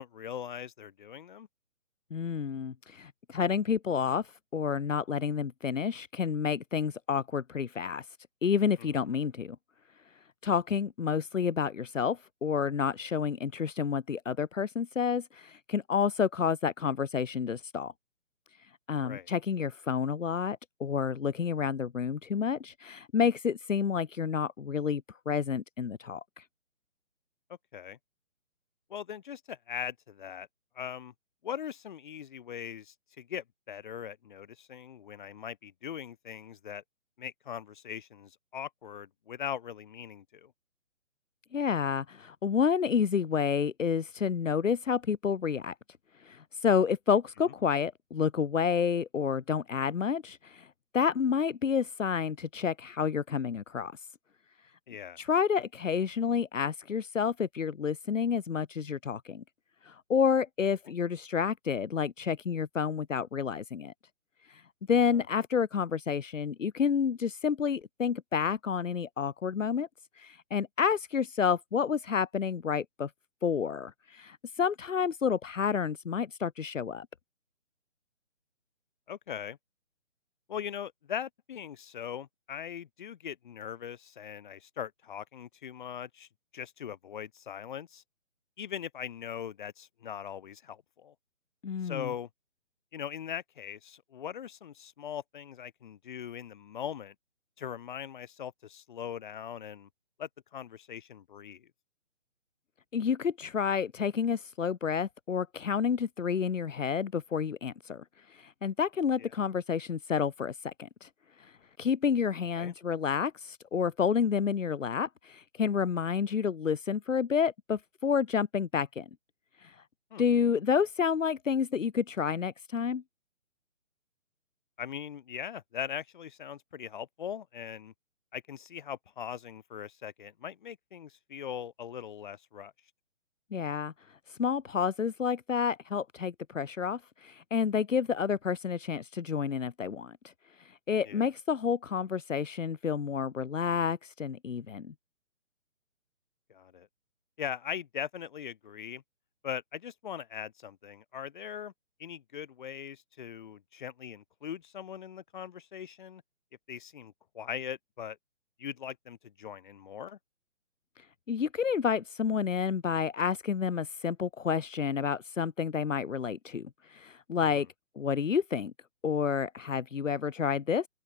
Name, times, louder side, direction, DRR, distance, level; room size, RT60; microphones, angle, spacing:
voice 1, 0.0-1.5 8.8-9.0 19.0-19.3 27.7-28.0 28.9-30.5 30.7-31.1 31.4-36.8 37.2-40.5 54.9-55.2 79.1-79.6 80.5-86.3 86.5-88.0 88.6-91.1 91.8-92.3 92.9-97.1 97.6-99.9 100.2-101.7 109.2-109.3 112.6-112.7 120.1-120.2 124.8-127.9 128.3-132.7 141.0-141.3 146.5-146.9 147.4-149.0 149.4-151.7 152.0-156.2 156.7-158.2 158.6-160.2 167.4-167.6, left 9 dB, 40° left, 2.9 m, -40 dB
voice 2, 2.1-8.1 8.4-9.6 10.4-17.9 18.9-26.4 41.5-45.7 46.2-50.7 50.9-54.0 55.2-59.4 59.8-63.9 64.5-64.6 64.9-69.9 70.2-73.1 73.4-77.1 91.6-92.1 102.9-111.1 111.4-111.5 111.8-119.0 119.6-119.8 120.2-123.0 133.5-133.9 134.3-140.1 140.6-144.9 161.0-167.7 168.0-168.7 169.0-170.9, left 7 dB, 80° left, 0.7 m, -29 dB
open air
figure-of-eight pair, 145°, 38 cm